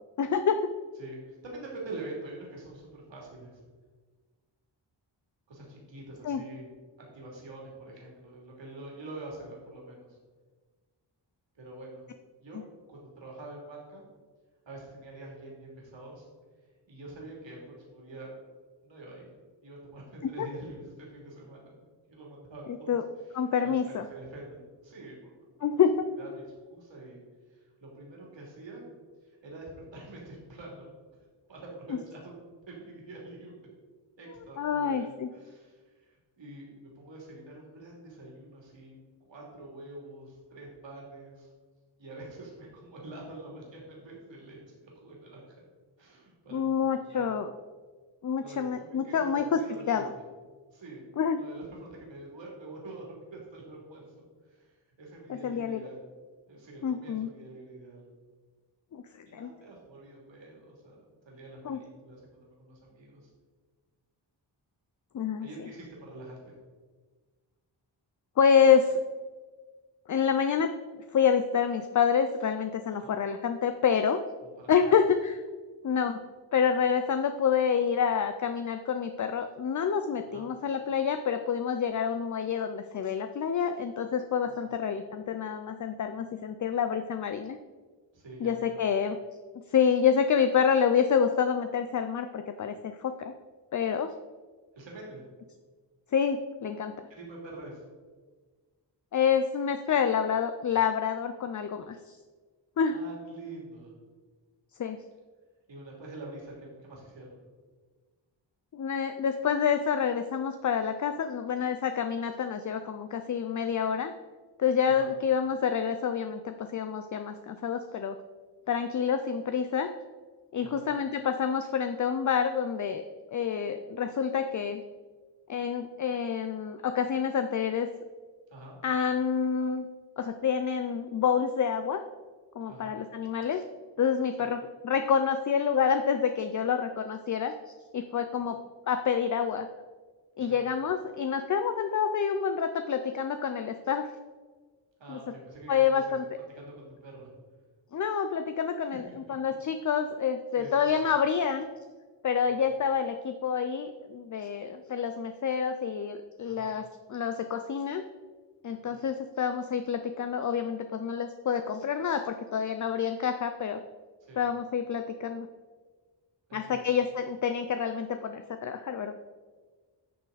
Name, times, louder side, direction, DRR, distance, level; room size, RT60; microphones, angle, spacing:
voice 1, 0.2-0.6 6.2-6.4 20.2-20.5 22.9-23.0 23.3-24.0 25.6-26.1 34.6-35.3 46.5-47.5 48.2-49.6 49.9-50.1 51.2-51.4 55.3-55.8 56.8-57.3 58.9-59.0 59.3-59.5 61.6-61.8 65.1-65.5 68.4-69.0 70.1-74.2 74.7-75.4 75.8-76.2 76.5-87.6 88.4-89.2 89.7-93.3 93.7-94.1 96.1-96.9 99.1-102.2 102.8-102.9 104.8-105.0 108.7-114.1 114.6-118.2 118.7-119.9 120.5-123.0 123.3-124.8 125.5-127.9 128.8-129.9 130.2-132.0 132.6-133.6 134.0-137.5 137.9-138.6 138.9-139.7 140.4-144.1 145.1-145.2 145.7-146.2 147.9-151.7 152.2-156.8 157.1-158.0 158.6-163.8 164.4-165.5 166.5-169.1, left 7 dB, 40° left, 8 dB, 0.5 m, -27 dB
voice 2, 1.0-3.6 5.5-6.7 7.0-10.2 11.5-12.0 12.4-12.6 12.9-14.0 14.6-16.3 16.9-18.3 18.8-19.3 19.6-21.8 22.1-23.0 23.3-25.8 26.2-27.2 27.5-28.9 29.2-30.9 31.5-32.3 32.7-33.7 34.2-38.9 39.2-41.5 42.0-45.4 46.0-47.4 48.4-50.2 50.7-51.0 51.4-56.0 56.5-58.0 59.2-63.3 65.4-66.5 72.9-73.1 74.4-74.9 80.3-80.5 84.5-84.8 88.1-88.7 94.7-95.2 97.1-97.8 102.9-103.9 105.7-107.4 114.9-115.1 120.6-120.8 128.5-128.8 132.7-133.0 134.4-134.5 138.5-138.6 140.4-140.6 145.0-146.2 146.5-147.3 148.8-149.2 150.5-151.1 152.5-152.7 156.4-156.7 158.9-159.0 164.2-164.4 166.5-166.9, right 2 dB, 75° right, -3 dB, 2.8 m, -46 dB
11.0 x 6.6 x 4.0 m, 1.4 s
wide cardioid pair, 115°, 45 cm